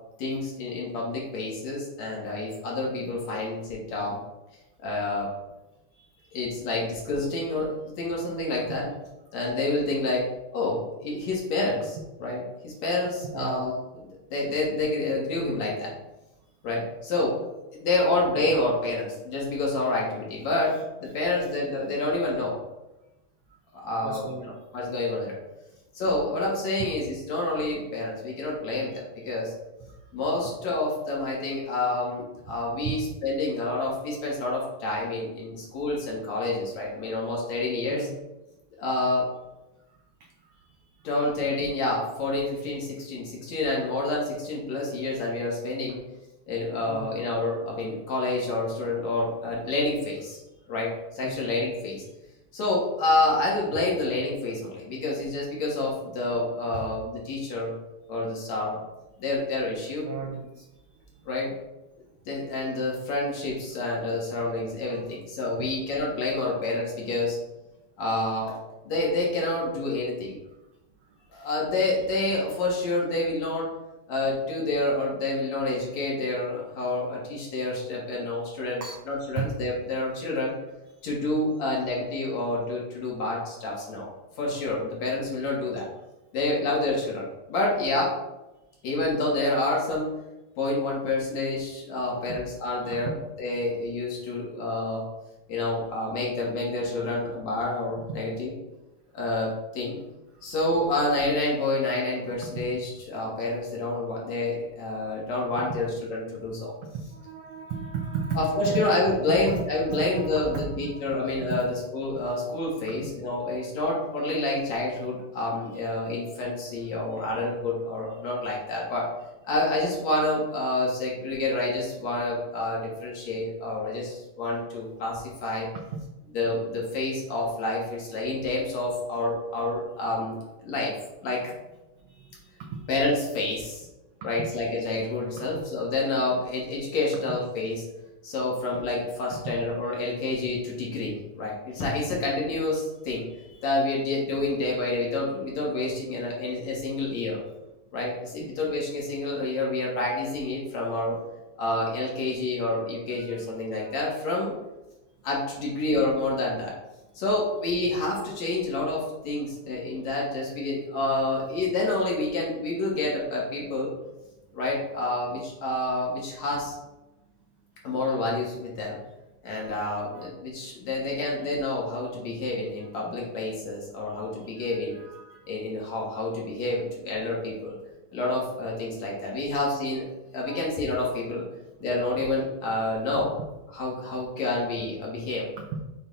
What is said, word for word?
things in, in public places, and uh, if other people finds it um, uh, it's like disgusting or thing or something like that, and they will think like, oh, he, his parents, right, his parents, um they they, they uh, grew him like that, right? So they all blame our parents just because of our activity, but the parents, they, they don't even know what's uh, going on. what's going on there. So what I'm saying is, it's not only parents. We cannot blame them because most of them, I think, um, uh, we spending a lot of we spend a lot of time in, in schools and colleges, right? I mean, almost thirteen years, uh, twelve, thirteen, yeah, fourteen, fifteen, sixteen, sixteen, and more than sixteen plus years that we are spending in, uh, in our, I mean, college or student or uh, learning phase, right? Sexual learning phase. So uh, I will blame the learning phase only because it's just because of the uh, the teacher or the star, their their issue, Priorities. right? Then and the friendships and the surroundings, everything. So we cannot blame our parents because uh, they they cannot do anything. Uh, they they for sure they will not uh, do their, or they will not educate their, or uh, teach their step and no students, not students, their their children to do uh, negative or to, to do bad stuffs. No, for sure the parents will not do that. They love their children, but yeah, even though there are some zero point one percentage uh, parents are there, they used to uh, you know uh, make them make their children bad or negative uh, thing. So uh, ninety-nine point nine nine percentage uh, parents, they don't want they uh, don't want their children to do so. Uh, for sure, I will blame I will blame the, the teacher. I mean, uh, the school uh, school phase. You know, it's not only like childhood, um, uh, infancy or adulthood, or not like that. But I, I just wanna uh, segregate. Or I just wanna uh, differentiate, or I just want to classify the the phase of life. It's like in terms of our our um life, like parents phase, right? It's like a childhood itself. So then uh, ed- educational phase, so from like first standard or lkg to degree, right? It's a, it's a continuous thing that we're de- doing day by day without without wasting a, a, a single year, right? See, without wasting a single year, we are practicing it from our uh, lkg or ukg or something like that, from up to degree or more than that. So we have to change a lot of things uh, in that, just because uh, i- then only we can we will get uh, people, right, uh, which uh, which has moral values with them, and uh, which they, they can they know how to behave in, in public places, or how to behave in in, in how, how to behave to elder people, a lot of uh, things like that. We have seen uh, we can see a lot of people, they are not even uh, know how how can we uh, behave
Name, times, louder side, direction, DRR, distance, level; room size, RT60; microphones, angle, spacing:
voice 1, 0.2-4.2 4.8-5.3 6.3-8.9 9.3-10.3 10.5-13.7 14.3-15.9 16.6-17.3 17.7-22.6 23.7-25.4 26.0-29.5 30.1-38.1 38.8-39.3 41.0-46.0 46.5-50.4 50.7-52.0 52.5-57.7 58.1-58.8 59.2-60.1 61.3-61.5 62.3-67.4 68.0-68.6 68.9-70.4 71.3-73.7 74.1-80.6 81.0-84.1 84.4-85.9 86.3-88.1 88.8-90.1 90.6-95.0 95.5-98.5 99.1-100.0 100.4-106.7 108.3-119.1 119.5-125.7 126.3-130.9 131.2-131.5 132.9-133.9 134.2-137.9 138.2-143.2 143.6-147.4 147.9-151.2 151.6-154.5 155.2-156.7 157.1-163.9 164.5-166.8 167.8-169.0 169.4-175.0 175.5-177.8 178.1-180.1 180.3-181.4 181.8-183.3 183.7-185.5, left 2 dB, 60° left, -3 dB, 2.5 m, -28 dB
voice 2, 13.3-13.6 24.0-24.5 26.8-26.9 32.8-32.9 37.9-38.2 46.9-47.1 51.2-51.4 56.7-56.8 60.0-60.6 64.8-65.0 78.8-79.0 79.4-79.5 92.3-92.4 98.1-98.2 102.4-102.6 106.9-109.6 109.9-111.5 113.8-113.9 132.1-132.9 134.4-134.5 143.3-143.6 148.4-148.5 153.2-153.4 153.8-154.1 169.5-170.3 174.1-175.4 180.5-180.6 181.8-181.9, right 5 dB, 80° right, 0 dB, 1.5 m, -36 dB
7.1 x 2.6 x 5.5 m, 0.97 s
omnidirectional pair, 3.8 m